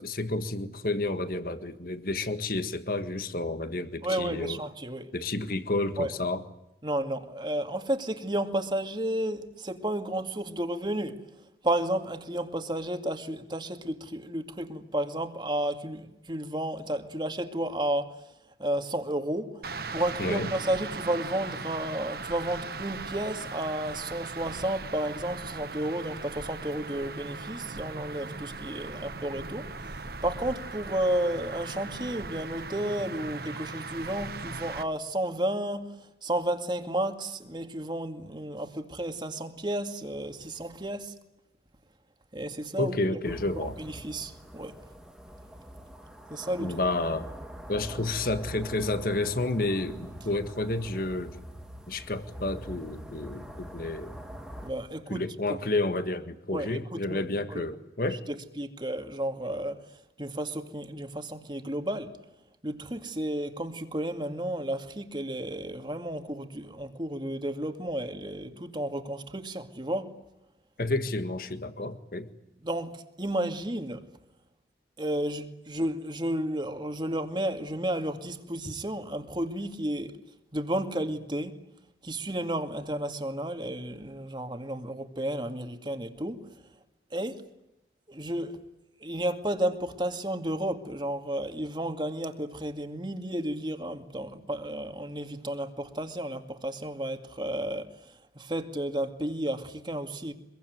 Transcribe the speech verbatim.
c'est comme si vous preniez, on va dire, bah, des, des- des chantiers. C'est pas juste, on va dire, des Oui, oui, petits, des euh, chantiers, oui. des petits bricoles comme Ouais. ça. Non, non. Euh, en fait, les clients passagers, c'est pas une grande source de revenus. Par exemple, un client passager, t'ach- t'achètes le, tri- le truc, par exemple, à, tu, tu le vends, t'as- tu l'achètes toi à euh, cent euros. Pour un client Ouais. passager, tu vas le vendre, euh, tu vas vendre une pièce à cent soixante, par exemple, soixante euros, donc tu as soixante euros de bénéfice si on enlève tout ce qui est import et tout. Par contre, pour euh, un chantier, ou bien un hôtel ou quelque chose du genre, tu vends à cent vingt, cent vingt-cinq max, mais tu vends euh, à peu près cinq cents pièces, euh, six cents pièces. Et c'est ça où Ok, il y a ok, je beaucoup de vois. bénéfices. Ouais, c'est ça le truc. Bah, bah, je trouve ça très, très intéressant, mais pour être honnête, je, je capte pas tout, tout- toutes les, Bah, tous les écoute, points clés, on va dire, du ouais, projet. écoute, J'aimerais bien écoute, que, je ouais, t'explique, euh, genre, euh, d'une façon qui, d'une façon qui est globale. Le truc, c'est, comme tu connais maintenant, l'Afrique, elle est vraiment en cours, du- en cours de développement, elle est tout en reconstruction, tu vois? effectivement, je suis d'accord. Oui. Donc, imagine, euh, je, je, je leur je leur mets, je mets à leur disposition un produit qui est de bonne qualité, qui suit les normes internationales, et, genre les normes européennes, américaines et tout. Et je, il n'y a pas d'importation d'Europe. Genre, euh, ils vont gagner à peu près des milliers de dirhams dans- pas- euh, en évitant l'importation. L'importation va être euh, faite d'un pays africain aussi,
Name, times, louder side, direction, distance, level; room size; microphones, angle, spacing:
voice 1, 0.0-4.6 5.1-6.4 20.2-20.5 42.8-43.7 46.6-47.3 47.7-51.4 51.9-54.2 55.1-58.2 70.8-72.3, left 2 dB, 55° left, 1.7 m, -30 dB
voice 2, 4.0-5.1 6.0-6.1 6.8-11.2 11.6-18.3 18.6-41.1 42.3-43.2 43.5-44.8 46.3-46.8 54.6-55.2 55.5-55.6 56.5-57.7 58.3-62.2 62.6-70.1 72.6-74.0 75.0-80.2 80.5-81.6 82.0-86.6 87.1-87.4 88.1-88.6 89.0-100.3, right 1 dB, 25° right, 2.3 m, -32 dB
sound 1, 19.6-34.8, right 4 dB, 60° right, 1.4 m, -39 dB
sound 2, 43.2-54.7, equal, ahead, 2.7 m, -44 dB
sound 3, 49.7-55.3, equal, 85° left, 6.0 m, -52 dB
25.5 x 22.5 x 9.5 m
head